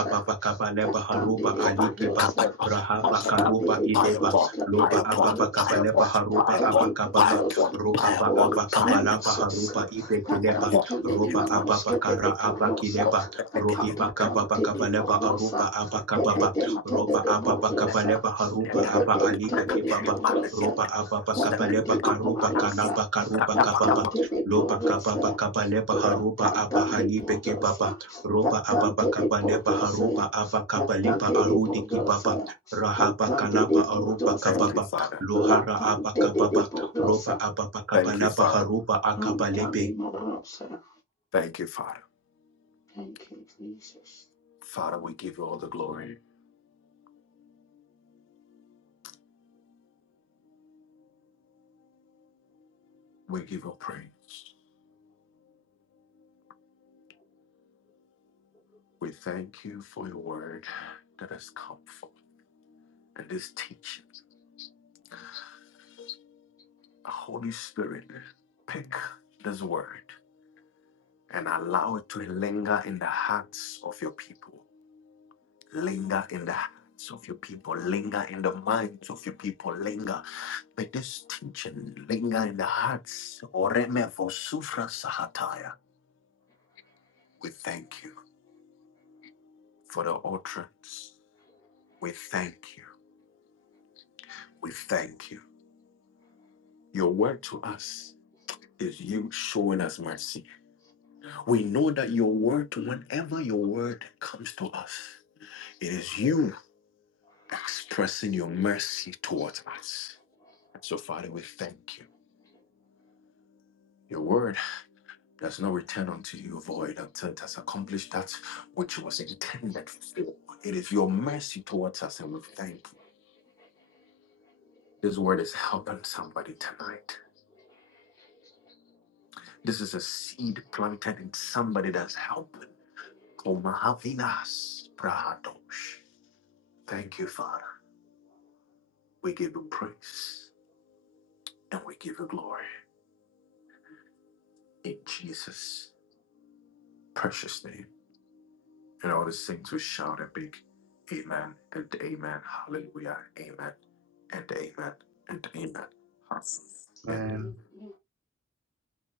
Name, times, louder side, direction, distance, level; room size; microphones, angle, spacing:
voice 1, 0.0-2.3 2.6-4.3 4.7-6.7 7.0-7.2 7.8-10.7 11.1-13.2 13.6-19.5 19.8-20.2 20.5-23.9 24.5-27.9 28.2-31.7 32.1-32.3 32.7-36.7 37.0-39.9 157.0-157.5, right 3 dB, 90° right, 0.8 m, -27 dB
voice 2, 0.8-2.8 3.0-25.4 25.9-34.8 35.3-37.4 39.2-40.8 42.9-44.2 109.4-109.6 157.2-157.9, equal, 20° left, 1.0 m, -30 dB
voice 3, 1.6-2.7 3.0-3.5 3.9-4.5 4.8-6.1 6.4-6.9 7.2-9.0 10.5-10.9 11.3-11.6 13.1-13.2 13.9-14.3 15.3-15.4 16.1-16.4 17.9-18.0 18.7-18.9 19.5-20.7 21.3-22.6 23.3-24.0 34.5-35.2 37.9-38.7 41.3-42.0 44.7-46.2 53.3-54.4 59.0-62.0 63.2-64.0 64.6-64.7 65.1-65.6 66.0-66.2 67.0-68.3 68.7-70.2 71.3-74.6 74.9-75.0 75.7-85.7 87.4-88.2 89.2-89.3 89.9-91.1 92.0-92.9 94.2-95.4 96.9-98.1 98.5-100.6 101.1-106.6 107.5-110.2 110.8-112.1 114.1-114.8 115.4-122.8 125.0-127.2 129.3-132.7 133.0-133.1 133.4-136.0 136.9-137.8 139.2-140.5 141.7-142.8 144.8-145.9 147.2-147.9 149.0-150.5 151.1-153.7 154.3-154.9 155.3-155.9 156.3-156.6 157.1-157.2, left 7 dB, 75° left, 0.3 m, -30 dB
2.7 x 2.5 x 2.4 m
head